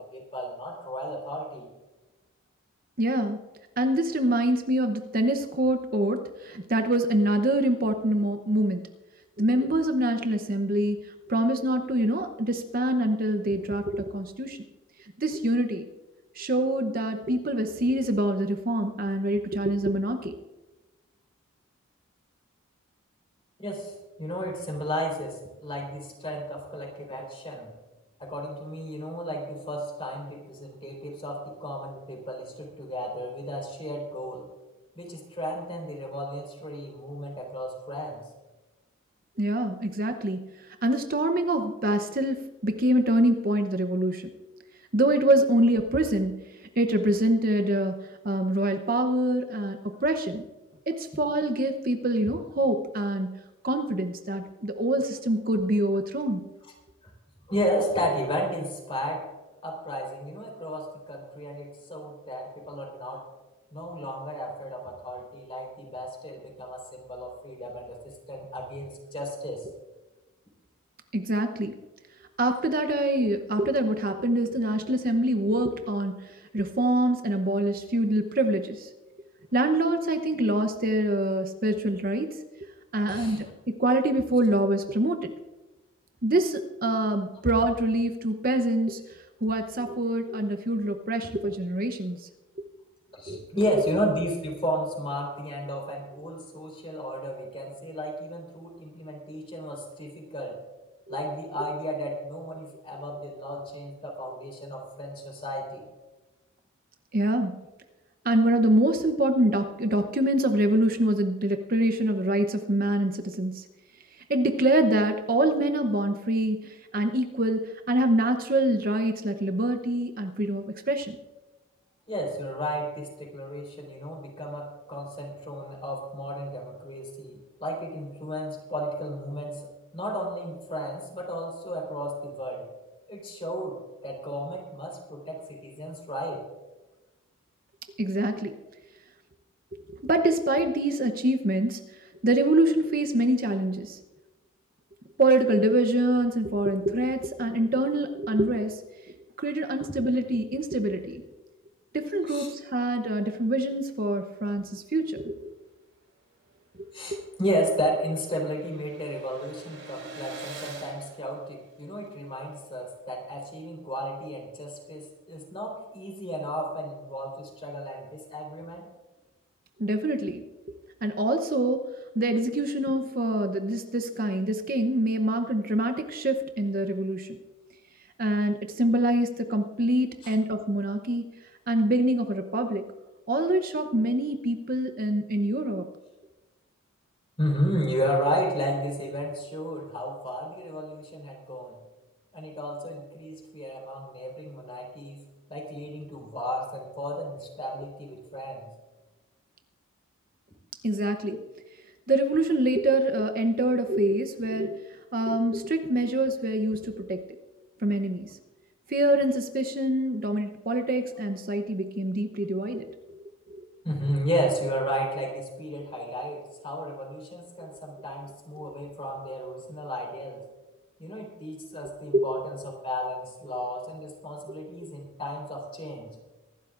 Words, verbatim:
People, not royal authority. Yeah, and this reminds me of the tennis court oath that was another important mo- moment. The members of National Assembly promised not to, you know, disband until they drafted a constitution. This unity showed that people were serious about the reform and ready to challenge the monarchy. Yes, you know, it symbolizes like the strength of collective action. According to me, you know, like the first time representatives of the common people stood together with a shared goal, which strengthened the revolutionary movement across France. Yeah, exactly. And the storming of Bastille became a turning point in the revolution. Though it was only a prison, it represented uh, um, royal power and oppression. Its fall gave people, you know, hope and confidence that the old system could be overthrown. Yes, that event inspired uprising, you know, across the country, and it showed that people are not no longer afraid of authority, like the Bastille become a symbol of freedom and resistance against justice. Exactly. After that, I after that, what happened is the National Assembly worked on reforms and abolished feudal privileges. Landlords, I think, lost their uh, spiritual rights, and equality before law was promoted. This uh, brought relief to peasants who had suffered under feudal oppression for generations. Yes, you know, these reforms mark the end of an old social order. We can say, like, even through implementation was difficult. Like the idea that no one is above the law changed the foundation of French society. Yeah. And one of the most important doc- documents of revolution was the Declaration of the Rights of Man and Citizens. It declared that all men are born free and equal and have natural rights like liberty and freedom of expression. Yes, you're right. This declaration, you know, become a concentration of modern democracy. Like it influenced political movements not only in France but also across the world. It showed that government must protect citizens' right. Exactly. But despite these achievements, the revolution faced many challenges. Political divisions and foreign threats and internal unrest created instability, instability. Different groups had uh, different visions for France's future. Yes, that instability made the revolution complex and sometimes chaotic. You know, it reminds us that achieving quality and justice is not easy and often involves struggle and disagreement. Definitely. And also, the execution of uh, the, this, this kind, this king, may mark a dramatic shift in the revolution. And it symbolized the complete end of monarchy and beginning of a republic, although it shocked many people in, in Europe. Hmm, you are right, like this event showed how far the revolution had gone. And it also increased fear among neighboring monarchies, like leading to wars and further instability with France. Exactly. The revolution later uh, entered a phase where um, strict measures were used to protect it from enemies. Fear and suspicion dominated politics, and society became deeply divided. Mhm, yes, you are right. Like this period highlights how revolutions can sometimes move away from their original ideals. You know, it teaches us the importance of balance, laws, and responsibilities in times of change.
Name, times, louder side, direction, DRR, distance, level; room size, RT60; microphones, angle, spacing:
voice 1, 0.1-1.7 23.6-27.7 28.2-34.4 35.0-38.2 56.6-56.7 57.5-59.2 59.6-63.2 63.7-69.6 83.1-83.4 93.1-100.5 101.1-105.8 122.1-129.7 129.9-132.6 133.1-133.7 134.0-136.4 152.3-152.5 156.9-168.8 180.2-180.3 187.4-191.8 192.3-195.2 195.5-198.7 213.8-220.4 221.0-226.1, equal, 25° left, 1 dB, 3.9 m, -33 dB
voice 2, 3.0-3.4 3.8-8.8 9.4-11.0 11.3-14.6 15.2-15.9 16.4-20.3 39.4-40.5 40.8-44.3 44.9-46.4 46.8-50.4 50.9-53.4 53.6-56.4 71.1-71.7 72.4-78.9 79.5-82.3 82.9-85.3 86.2-89.0 89.4-92.2 93.3-93.4 93.8-93.9 101.1-101.2 107.1-107.6 108.2-113.7 114.3-121.2 138.0-138.5 140.0-141.8 142.2-144.0 145.2-148.8 149.4-151.2 151.9-155.5 157.1-157.2 169.8-170.4 171.0-171.9 172.1-177.4 178.2-181.2 181.7-182.8 183.3-185.8 200.8-201.4 202.1-204.8 205.1-207.2 207.8-208.3 208.9-212.9 213.5-213.7 222.1-222.2 224.5-224.6, right 1 dB, 40° right, 6 dB, 0.8 m, -25 dB
sound 1, 156.5-156.6 156.9-157.0 157.2-162.1, right 3 dB, 65° right, 5.4 m, -45 dB
24.5 x 12.5 x 2.5 m, 1.1 s
head